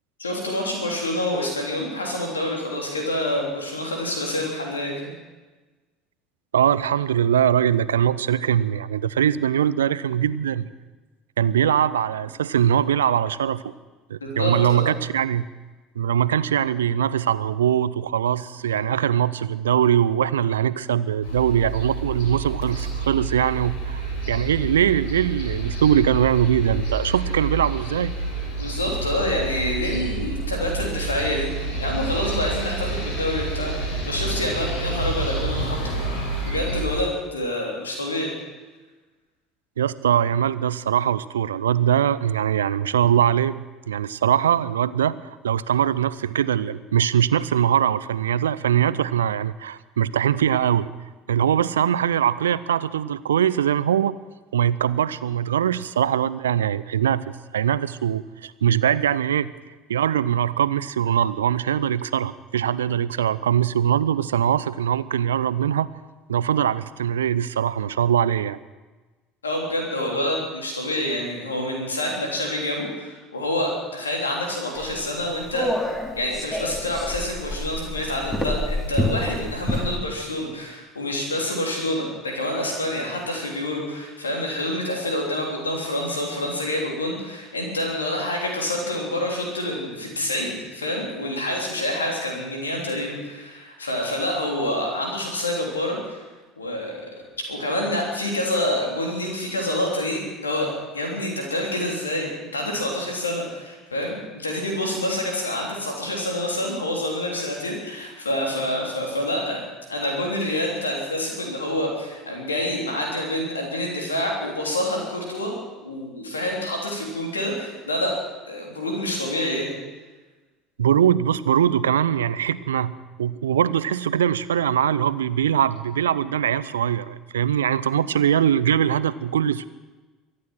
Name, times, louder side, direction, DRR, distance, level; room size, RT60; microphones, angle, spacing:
voice 1, 0.2-5.1 14.2-14.9 28.6-31.5 31.8-33.7 34.0-36.0 36.5-38.3 69.4-75.7 76.2-96.2 96.6-97.0 97.4-100.7 100.9-109.6 109.9-115.5 115.8-118.1 118.4-119.7, left 1 dB, 80° left, 0 dB, 3.3 m, -27 dB
voice 2, 6.5-10.7 11.4-13.7 14.1-15.4 16.0-28.1 39.8-50.9 51.3-54.1 54.5-57.2 57.5-59.5 59.9-65.9 66.3-68.6 120.8-122.9 123.2-129.7, right 9 dB, 75° right, 17 dB, 0.5 m, -22 dB
sound 1, 21.2-37.0, right 3 dB, 65° left, 4.2 m, -29 dB
sound 2, 74.7-80.0, left 1 dB, 10° left, 2.8 m, -28 dB
23.5 x 9.6 x 6.2 m, 1.2 s
figure-of-eight pair, 65°, 0 cm